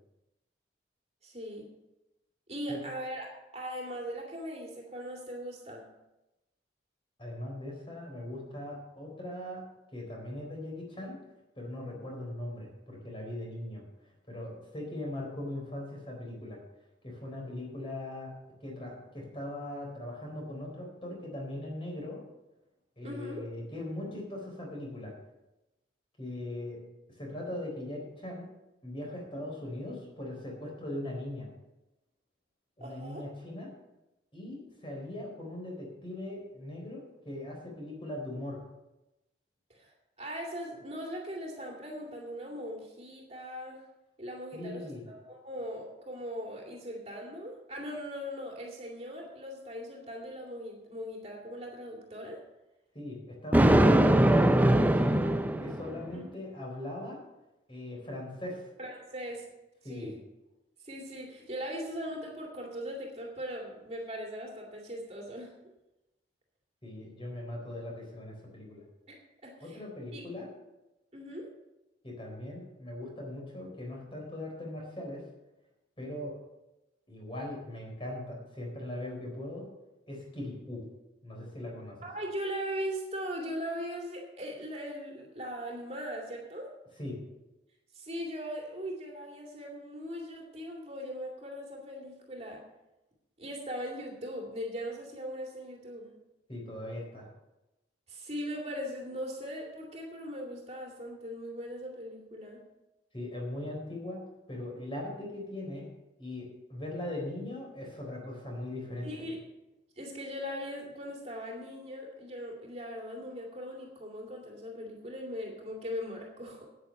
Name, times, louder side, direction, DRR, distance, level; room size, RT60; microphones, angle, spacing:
voice 1, 1.2-1.7 2.5-5.9 23.0-23.5 32.8-33.2 39.7-43.9 44.2-52.4 56.1-56.2 58.8-59.5 59.8-60.2 60.8-65.5 69.1-69.2 69.4-69.8 70.1-70.2 71.1-71.5 82.0-86.7 87.9-92.6 93.4-96.1 98.1-102.6 109.0-109.4 110.0-116.6, equal, 35° right, -1 dB, 2.4 m, -39 dB
voice 2, 7.2-9.7 9.9-11.2 11.6-13.8 14.3-16.6 17.0-18.3 18.6-22.2 23.0-25.1 26.2-26.8 27.2-28.5 28.8-31.5 32.8-33.7 34.3-38.6 44.5-45.0 52.9-57.2 57.7-58.7 59.8-60.1 66.8-68.8 69.6-70.5 72.0-75.2 76.0-76.4 77.1-79.7 80.1-80.9 81.2-82.0 87.0-87.2 96.5-97.3 103.1-104.2 104.5-105.9 106.2-109.3, left 1 dB, 30° left, -1 dB, 4.1 m, -40 dB
Thunder, 53.5-56.1, right 1 dB, 10° right, 0.4 m, -22 dB
9.7 x 9.2 x 6.8 m, 0.97 s
head